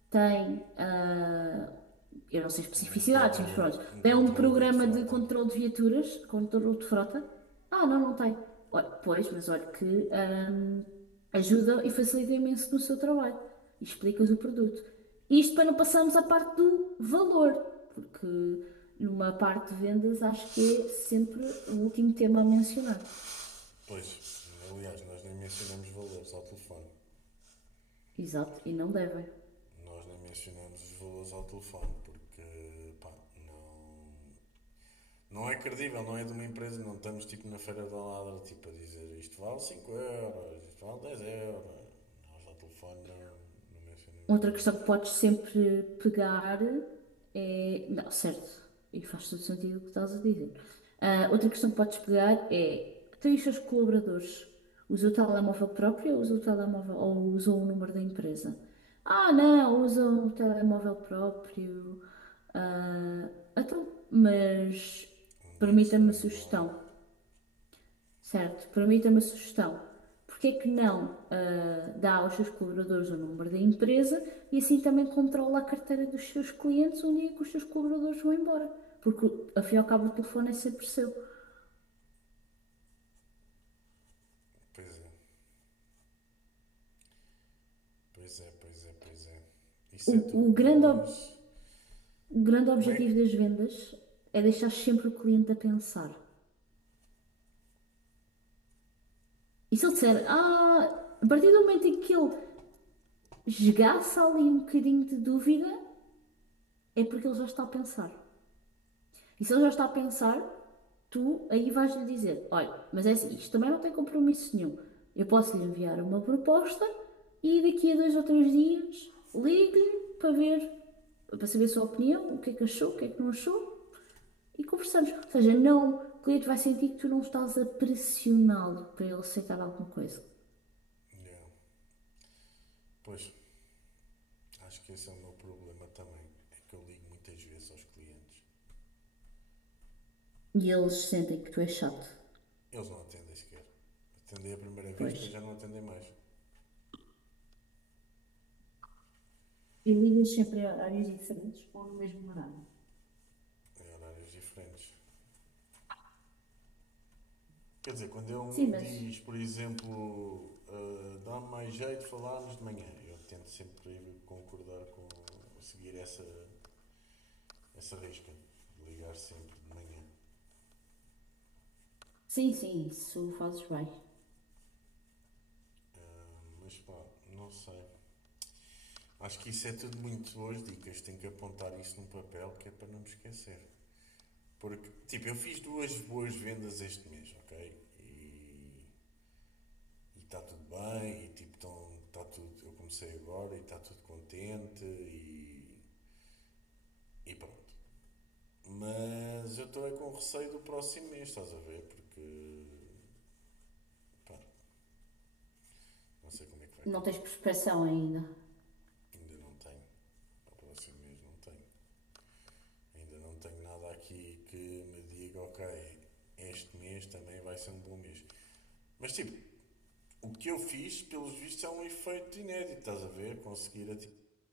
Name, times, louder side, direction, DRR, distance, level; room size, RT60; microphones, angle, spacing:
voice 1, 0.1-1.7 2.3-3.8 4.0-7.2 7.7-8.4 8.7-10.8 11.3-13.4 13.8-14.7 15.3-17.6 18.0-18.6 19.0-23.0 28.2-29.3 44.3-46.8 47.3-48.6 48.9-50.8 51.0-52.8 53.2-54.4 54.9-58.5 59.1-63.3 63.6-65.0 65.6-66.7 68.2-69.8 70.3-78.7 79.0-81.5 90.1-91.0 92.3-93.9 94.3-96.1 99.7-100.9 101.2-102.3 103.5-105.8 107.0-108.1 109.4-110.4 111.1-114.7 115.2-116.9 117.4-119.1 119.3-120.7 121.4-123.6 124.7-125.9 126.2-130.2 140.5-142.1 145.0-145.3 149.9-152.6 158.6-158.8 172.3-173.9 206.9-208.3, right 3 dB, 50° right, 5 dB, 0.9 m, -28 dB
voice 2, 2.8-5.2 20.4-20.8 21.4-21.8 22.6-26.9 29.8-34.3 35.3-41.9 42.3-44.3 65.4-66.6 84.7-85.1 88.2-89.4 89.9-91.3 91.7-91.8 92.8-93.0 119.1-119.2 131.1-131.5 133.0-133.3 134.6-136.3 136.7-138.2 142.7-143.6 144.3-146.1 153.8-154.9 157.8-166.5 167.7-168.4 168.8-170.0 175.9-177.8 178.7-182.5 182.8-183.6 184.6-184.8 185.1-188.8 190.3-193.8 194.1-195.8 197.3-197.5 198.6-201.8 202.2-202.8 204.3-204.4 206.2-207.2 209.1-209.8 210.6-211.6 212.9-216.0 216.4-218.4 219.0-219.3 220.2-224.1, right 2 dB, 35° right, 5 dB, 2.2 m, -45 dB
24.5 x 12.5 x 8.6 m, 1.1 s
head